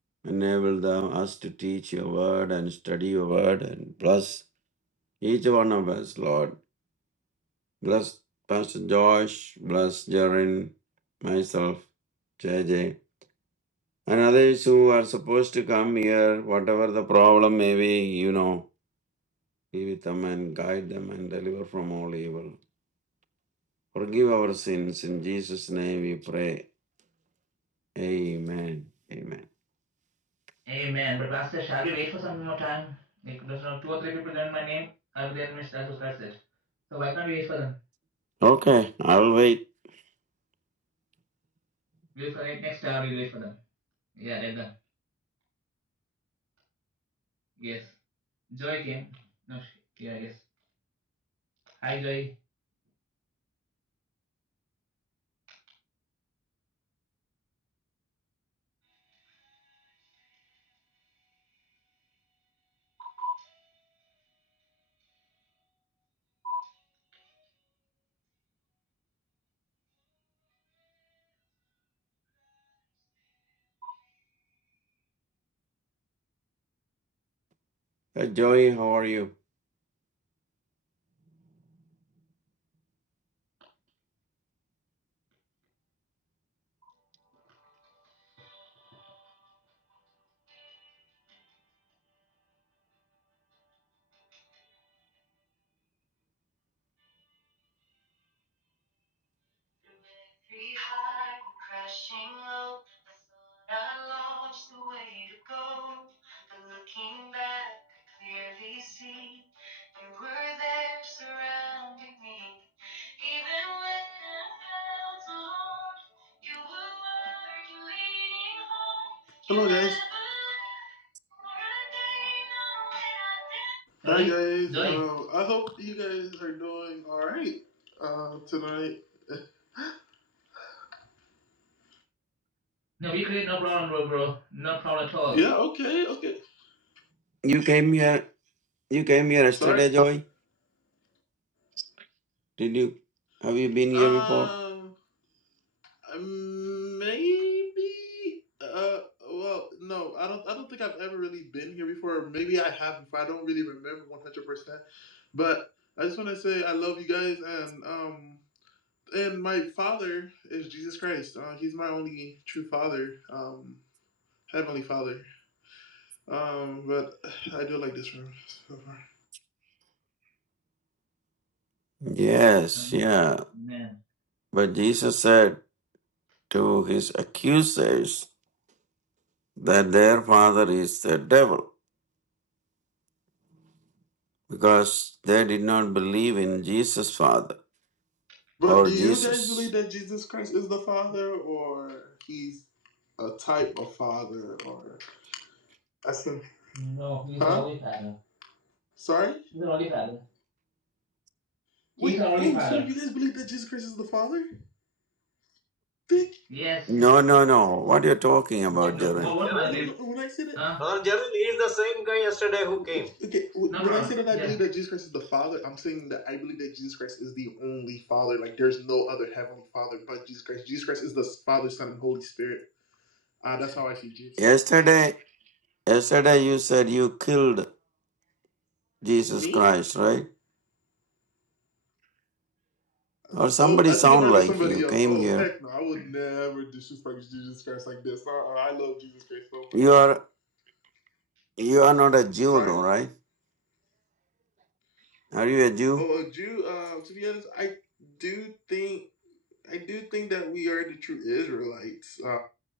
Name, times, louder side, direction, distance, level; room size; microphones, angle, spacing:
voice 1, 0.2-4.4 5.2-6.5 7.8-8.1 8.5-10.7 11.2-11.8 12.4-13.0 14.1-18.6 19.7-22.5 23.9-26.6 28.0-28.8 29.1-29.4 38.4-39.6 78.2-79.3 137.4-138.2 138.9-140.2 142.6-142.9 143.4-144.5 172.0-173.4 174.5-175.6 176.5-178.2 179.6-181.7 184.5-187.5 188.7-189.2 206.9-209.3 224.4-225.1 225.9-227.7 229.0-230.3 233.3-235.4 239.7-240.2 241.6-243.1 245.3-246.0, right 4 dB, 35° right, 0.6 m, -22 dB
voice 2, 30.7-34.9 35.1-36.4 36.9-37.7 42.2-43.6 44.2-44.7 47.6-47.9 48.5-49.1 49.5-49.7 50.0-50.3 51.8-52.3 63.2-63.3 66.4-66.6 88.4-89.5 90.5-90.7 99.8-103.0 103.3-116.0 116.4-121.0 121.4-123.7 124.0-124.3 124.7-125.0 133.0-135.4 172.7-173.0 173.5-174.0 196.7-198.1 199.5-200.2 202.0-202.9 206.5-207.0 208.7-209.9 210.6-210.8 213.7-214.5, right 1 dB, 70° right, 7.5 m, -33 dB
voice 3, 119.5-120.0 124.1-127.6 128.0-128.9 129.3-129.4 129.7-130.0 130.5-130.9 135.3-136.3 139.6-139.9 143.9-144.9 146.0-148.3 148.6-155.6 156.0-158.4 159.1-163.7 164.5-165.4 165.7-165.9 166.3-169.0 188.6-192.6 193.2-195.2 196.0-196.4 197.4-197.6 199.0-199.4 202.0-202.1 202.4-204.5 206.1-206.3 209.6-210.6 212.8-212.9 213.2-222.6 223.4-224.4 229.3-229.6 233.3-239.6 242.5-242.8 246.0-247.7 248.0-249.0 249.6-252.4, left 2 dB, 70° left, 2.5 m, -30 dB
voice 4, 210.8-213.1, equal, ahead, 3.2 m, -26 dB
14.5 x 13.5 x 2.4 m
head